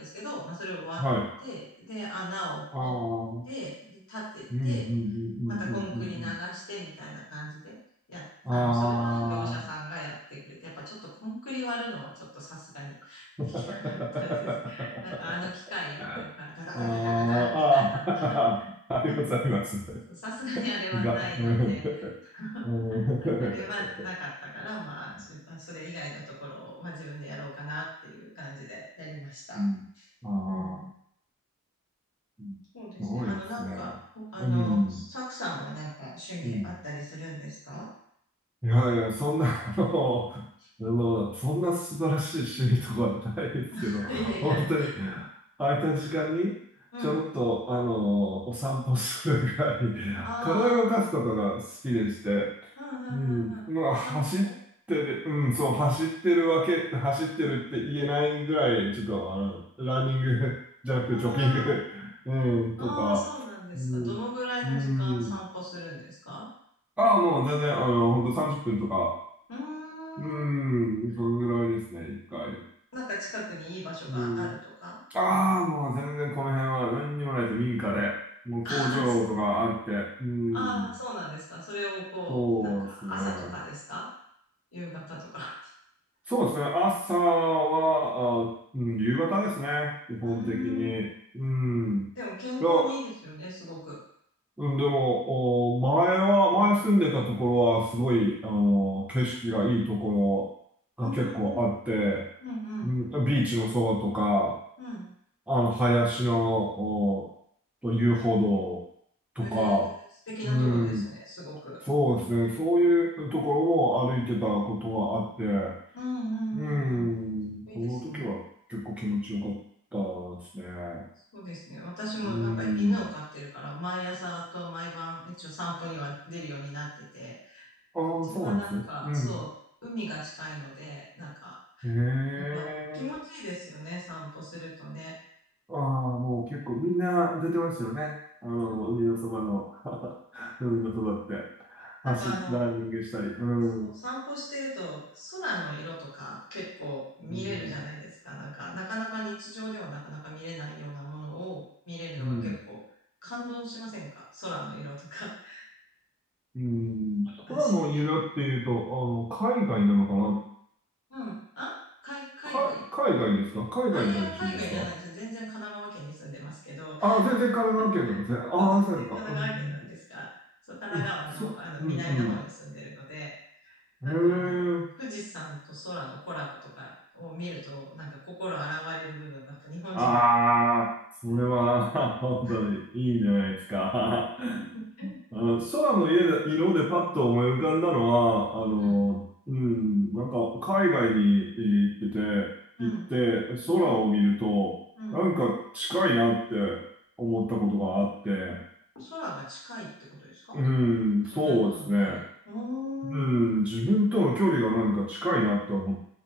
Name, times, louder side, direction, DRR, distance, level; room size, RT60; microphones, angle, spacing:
voice 1, 0.0-1.0 1.4-3.0 3.4-4.9 5.5-7.8 8.1-18.4 19.1-19.2 19.9-21.8 22.3-29.6 30.5-30.9 32.7-37.9 43.7-44.9 46.9-47.2 50.2-51.0 52.8-54.5 61.1-61.7 62.4-62.5 62.8-66.5 69.5-70.5 72.9-75.0 75.3-75.5 78.6-79.1 80.5-84.1 84.7-85.6 90.2-90.9 92.1-94.0 101.0-101.6 102.4-102.9 104.8-105.1 109.4-109.9 110.3-111.8 112.1-112.2 115.9-117.1 117.7-118.3 121.3-127.7 128.2-129.5 129.8-132.0 132.3-132.7 132.9-135.2 138.6-138.7 142.0-142.6 143.8-152.8 153.2-155.7 157.5-158.0 161.1-162.8 163.9-167.2 168.1-168.2 168.6-170.3 170.7-173.3 173.6-173.8 174.0-174.6 175.0-180.2 182.5-182.6 184.7-185.2 188.8-189.0 192.8-193.1 193.8-194.0 194.9-195.2 198.9-200.6 201.4-203.4, equal, 85° left, -6 dB, 1.1 m, -38 dB
voice 2, 2.7-3.5 4.5-6.3 8.4-9.6 13.4-15.0 16.0-16.2 16.7-18.6 18.9-20.0 20.9-22.1 22.6-23.5 29.5-29.8 30.2-30.9 32.4-32.6 33.0-33.9 34.4-35.0 36.4-36.7 38.6-40.4 40.8-45.3 45.6-46.6 47.0-52.5 53.1-54.5 54.9-60.6 60.8-63.2 63.7-64.2 64.6-65.4 67.0-69.1 70.2-72.6 74.1-74.5 75.1-78.2 78.5-80.9 82.3-83.6 86.3-91.1 91.3-92.1 92.6-92.9 94.6-100.5 101.0-102.2 102.8-104.6 105.5-107.3 107.8-108.8 109.4-109.9 110.4-111.1 111.9-115.7 116.5-118.4 118.7-119.6 119.9-121.1 122.2-123.0 127.9-129.4 131.8-133.0 135.7-138.1 138.4-141.5 141.7-143.9 147.3-147.8 152.2-152.5 156.5-160.4 162.5-164.8 167.0-169.7 170.9-171.0 171.4-171.5 171.8-172.4 174.0-174.9 179.9-180.9 181.2-192.5 192.8-194.8 195.1-196.8 197.2-198.6 200.5-202.2 203.1-206.0, equal, 5° right, -4 dB, 0.3 m, -27 dB
2.5 x 2.1 x 2.6 m, 0.67 s
head